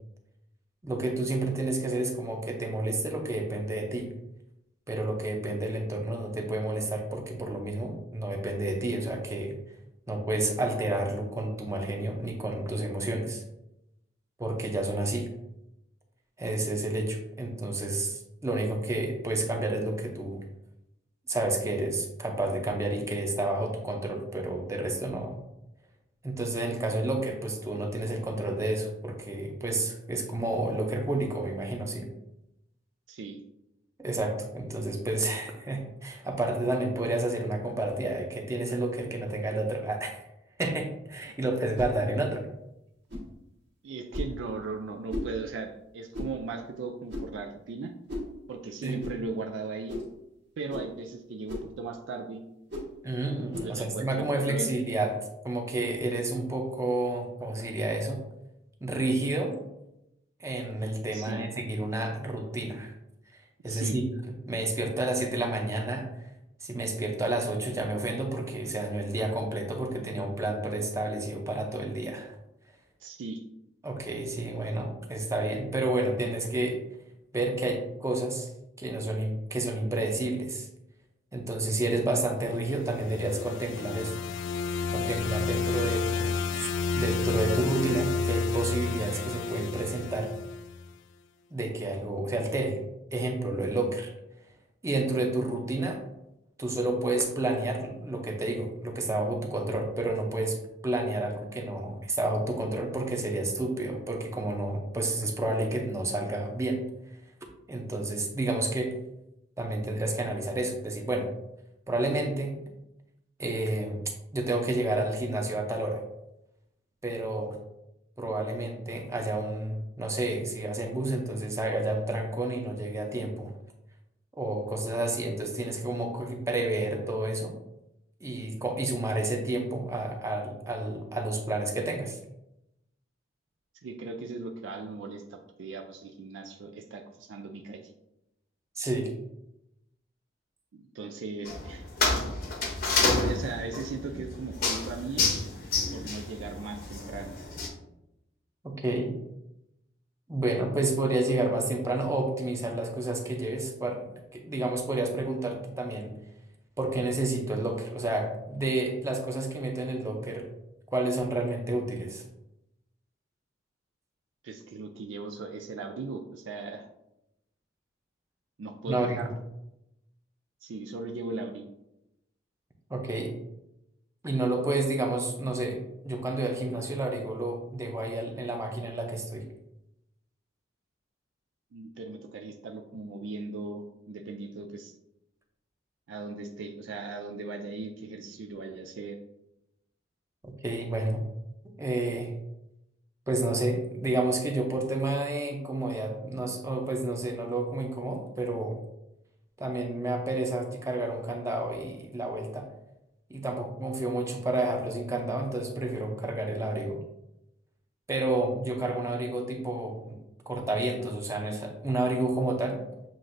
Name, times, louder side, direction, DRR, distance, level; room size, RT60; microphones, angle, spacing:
voice 1, 0.8-4.1 4.9-9.6 10.1-13.4 14.4-15.3 16.4-20.4 21.3-25.4 26.2-32.1 34.0-40.2 40.6-42.5 48.8-49.0 53.0-55.2 55.4-58.2 58.8-59.6 60.4-62.9 63.3-64.0 64.5-66.1 66.6-72.3 73.8-76.8 77.3-78.5 78.8-80.7 81.3-84.2 84.9-90.3 91.5-92.8 93.1-94.1 94.8-96.0 96.6-100.6 100.8-106.8 107.7-108.9 109.6-111.3 111.9-112.6 113.4-114.0 114.3-116.0 117.0-117.6 118.2-123.5 124.4-127.5 128.2-132.2 138.8-139.1 148.6-149.1 150.3-156.2 156.8-160.5 160.9-162.2 168.9-169.3 172.9-173.3 174.2-175.8 176.0-179.4 190.4-191.2 191.8-192.3 193.3-198.8 199.6-202.7 203.3-207.0 208.1-210.2 210.5-212.9, right 2 dB, 15° right, 3 dB, 0.6 m, -30 dB
voice 2, 33.1-33.4 43.8-47.9 48.5-49.9 50.6-52.4 53.6-54.7 61.1-61.4 63.7-64.0 73.0-73.4 133.8-137.9 140.7-141.8 142.6-142.7 143.1-145.3 145.9-147.3 164.4-166.9 168.6-169.3 170.6-171.7 181.7-184.9 186.1-189.2, right 4 dB, 85° right, 3 dB, 0.4 m, -38 dB
sound 1, 41.7-42.0 43.1-43.3 44.1-44.4 45.1-45.3 46.1-46.4 47.1-47.4 48.1-48.3 49.0-49.2 49.9-50.1 50.7-50.9 51.5-51.7 52.7-52.9 53.5-53.7, left 1 dB, 60° right, 1.5 m, -35 dB
sound 2, 82.7-90.9, left 4 dB, 80° left, 0.3 m, -31 dB
sound 3, 141.4-147.7, left 3 dB, 55° left, 0.8 m, -29 dB
7.5 x 2.5 x 2.5 m, 0.87 s
head